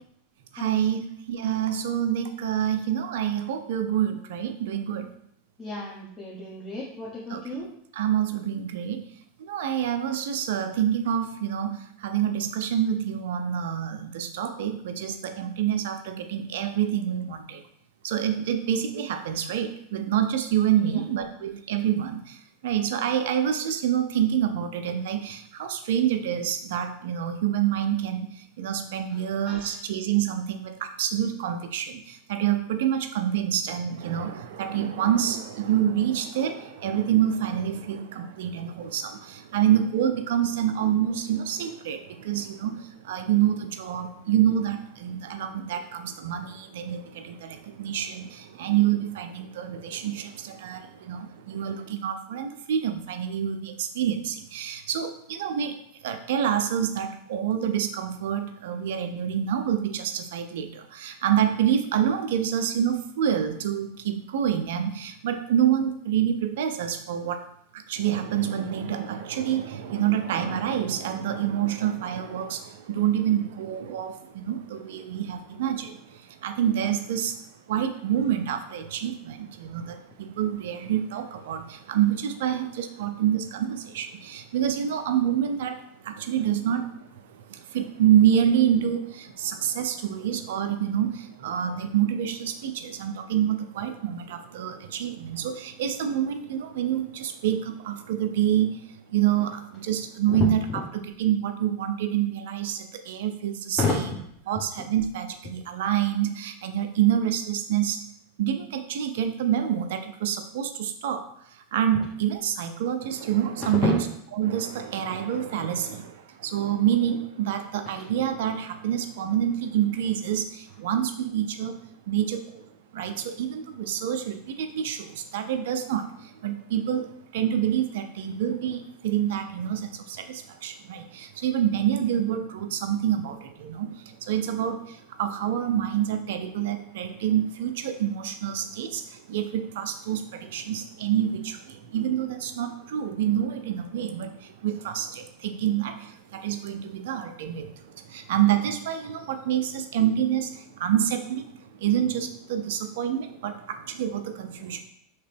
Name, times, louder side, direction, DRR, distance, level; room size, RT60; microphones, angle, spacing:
voice 1, 0.5-5.1 7.3-7.6 7.9-9.0 9.4-17.6 18.0-55.8 56.0-67.4 67.7-77.4 77.7-100.6 101.0-104.0 104.5-108.0 108.4-111.3 111.7-114.0 114.4-121.7 122.1-122.6 122.9-154.8, right 10 dB, 70° right, 7 dB, 0.4 m, -27 dB
voice 2, 5.6-7.7 20.8-21.0 29.1-29.8 88.3-88.4 100.3-100.8 103.8-104.2 104.5-104.9 111.9-112.0 113.8-113.9 120.7-120.8, left 4 dB, 25° left, -5 dB, 0.8 m, -31 dB
2.9 x 2.9 x 3.3 m, 0.72 s
hypercardioid pair, 95°, 0 cm